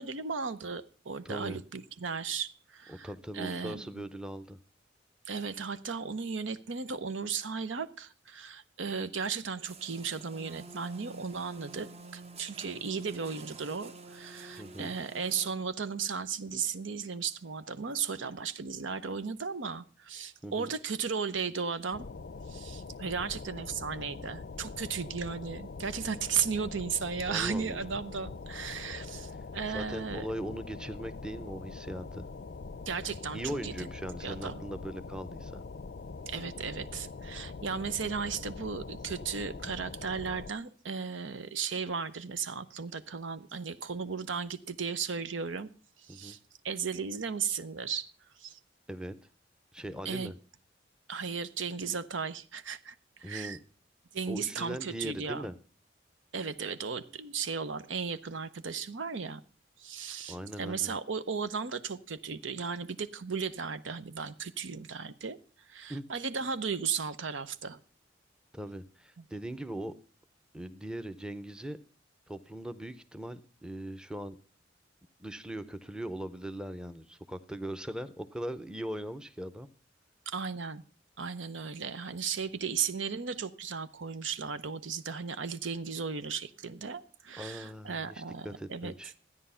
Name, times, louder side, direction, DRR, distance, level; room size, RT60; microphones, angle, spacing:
voice 1, 0.0-3.1 3.3-4.0 5.2-22.1 22.5-30.3 32.9-33.9 34.2-34.6 36.3-45.7 46.0-46.4 46.6-48.1 48.4-48.6 50.0-50.3 51.1-53.6 54.1-55.5 56.3-59.4 59.8-65.4 65.7-67.8 80.3-80.8 81.2-88.9, right 5 dB, 80° right, 13 dB, 0.8 m, -35 dB
voice 2, 1.2-1.6 2.9-4.6 14.6-14.9 20.4-20.7 27.3-27.8 29.1-29.4 29.7-32.2 33.3-35.6 46.1-46.4 48.9-49.2 49.7-50.3 53.2-53.6 54.3-55.6 60.3-60.9 65.9-66.1 68.5-69.9 70.5-71.8 72.3-74.4 75.2-79.7 87.4-89.1, right 1 dB, 5° right, 11 dB, 0.6 m, -40 dB
sound 1, 9.6-15.5, right 3 dB, 35° right, 0.9 m, -49 dB
sound 2, 21.9-40.5, left 4 dB, 55° left, 0.5 m, -43 dB
13.5 x 9.8 x 5.6 m, 0.39 s
head